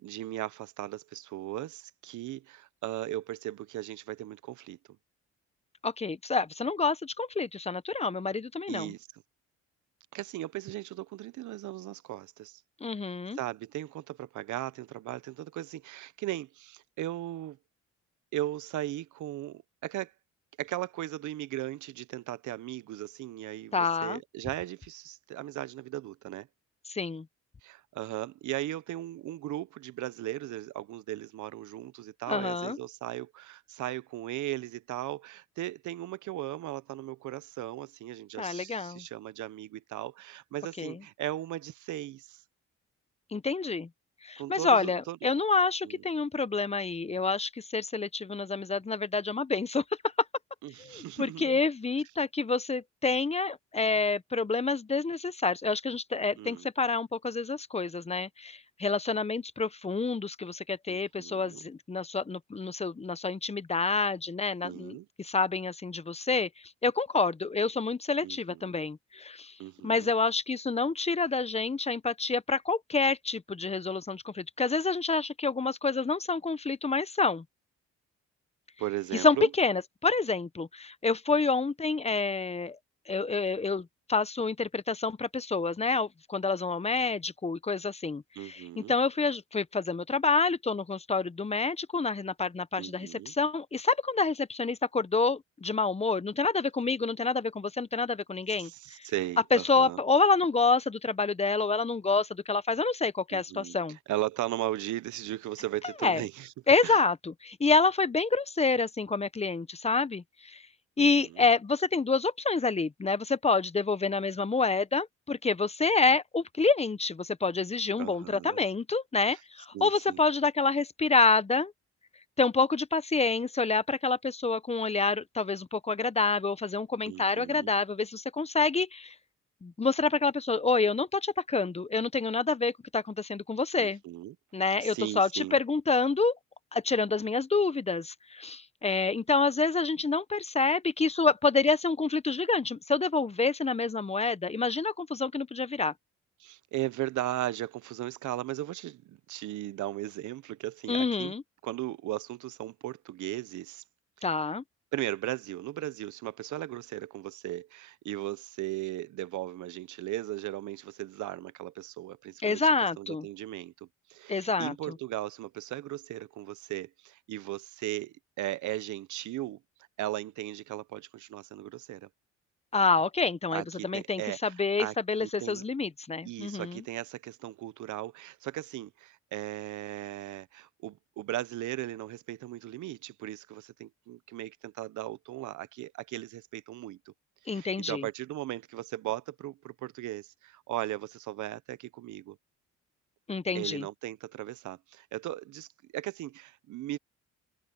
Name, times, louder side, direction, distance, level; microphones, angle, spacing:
voice 1, 0.0-4.8 8.7-9.1 10.1-12.6 13.3-17.6 18.3-20.1 20.6-26.5 27.6-42.4 44.4-45.2 45.8-46.0 50.6-51.6 56.4-56.7 60.9-61.6 64.6-65.1 68.2-68.7 69.6-70.1 78.8-79.5 88.4-88.9 92.8-93.3 98.6-100.0 103.3-103.7 104.1-106.5 106.8-107.0 111.0-111.4 118.0-118.6 119.7-120.2 127.1-127.7 133.8-134.4 134.8-135.6 146.4-151.3 151.6-153.8 154.9-162.6 163.0-169.6 170.0-172.1 173.5-174.5 174.8-174.9 175.2-175.6 176.2-187.0 187.5-192.4 193.5-197.0, right 15 dB, 75° right, 0.8 m, -37 dB
voice 2, 5.8-8.9 12.8-13.4 23.7-24.2 26.9-27.3 32.3-32.8 38.4-39.0 40.8-41.0 43.3-43.9 44.2-49.8 50.8-66.5 66.8-69.6 69.8-77.4 79.1-82.8 83.1-98.7 99.0-99.1 99.5-104.0 106.0-106.2 106.7-110.6 111.0-121.7 122.4-129.1 129.6-134.0 134.5-136.4 136.7-145.9 150.9-151.4 154.2-154.6 162.4-163.3 164.3-164.9 172.7-176.8 187.5-188.1 193.3-193.9, left 4 dB, 20° left, 0.8 m, -28 dB
cardioid pair, 90°, 30 cm